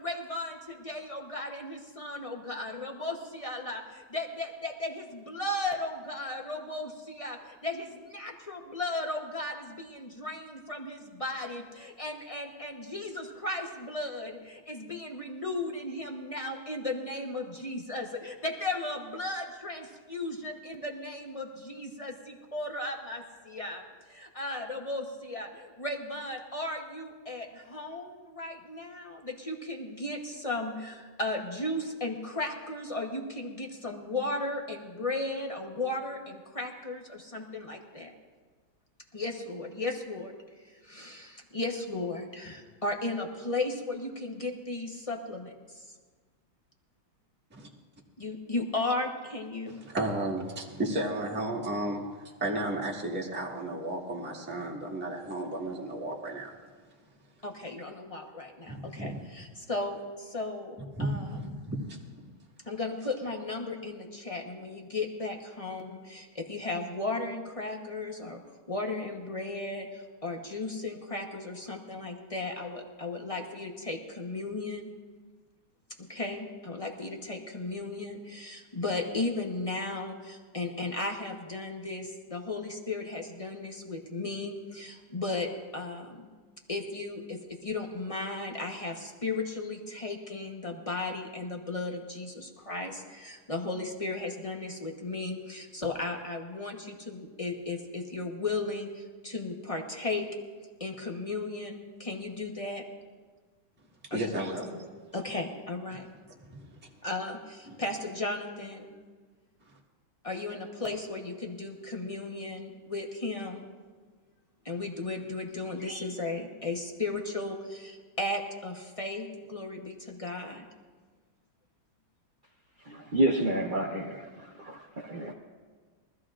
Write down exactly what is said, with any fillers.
Rayvon today, oh God, and his son, oh God, that, that, that, that his blood, oh God, that his natural blood, oh God, is being drained from his body, and, and, and Jesus Christ's blood is being renewed in him now in the name of Jesus, that there will be blood transfusion in the name of Jesus. Ah, Rayvon, are you at home right now that you can get some uh, juice and crackers, or you can get some water and bread, or water and crackers, or something like that? Yes, Lord. Yes, Lord. Yes, Lord. Are in a place where you can get these supplements. You you are, can you? Um, you said I'm at home. Um, right now I'm actually just out on a walk with my son, but I'm not at home, but I'm just on a walk right now. Okay, you're on a walk right now. Okay, so so um, I'm gonna put my number in the chat, and when you get back home, if you have water and crackers, or water and bread, or juice and crackers, or something like that, I would I would like for you to take communion. Okay, I would like for you to take communion. But even now, and, and I have done this, the Holy Spirit has done this with me, but um, if you if, if you don't mind, I have spiritually taken the body and the blood of Jesus Christ. The Holy Spirit has done this with me. So I, I want you to, if, if, if you're willing to partake in communion, can you do that? Yes, I will. Okay, all right. Uh, Pastor Jonathan, are you in a place where you can do communion with him? And we, we're, we're doing, this is a, a spiritual act of faith. Glory be to God. Yes, ma'am, I am. I am.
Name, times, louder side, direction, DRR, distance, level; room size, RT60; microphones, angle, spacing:
voice 1, 0.0-38.1 39.1-40.3 40.8-45.8 48.2-49.8 57.4-61.6 62.6-68.4 68.7-74.9 76.0-86.3 86.7-100.3 100.8-102.8 104.1-104.9 105.1-106.1 107.0-108.9 110.2-113.7 114.6-120.7, left 2 dB, 35° left, 2 dB, 0.5 m, -35 dB
voice 2, 49.6-52.0 52.4-56.5 58.7-59.2 61.0-62.3 104.1-104.7 106.5-106.7 107.7-107.8, right 1 dB, 5° right, -2 dB, 1.4 m, -33 dB
voice 3, 122.8-125.3, right 1 dB, 40° right, -2 dB, 0.7 m, -30 dB
23.0 x 14.5 x 2.5 m, 1.4 s
omnidirectional pair, 2.4 m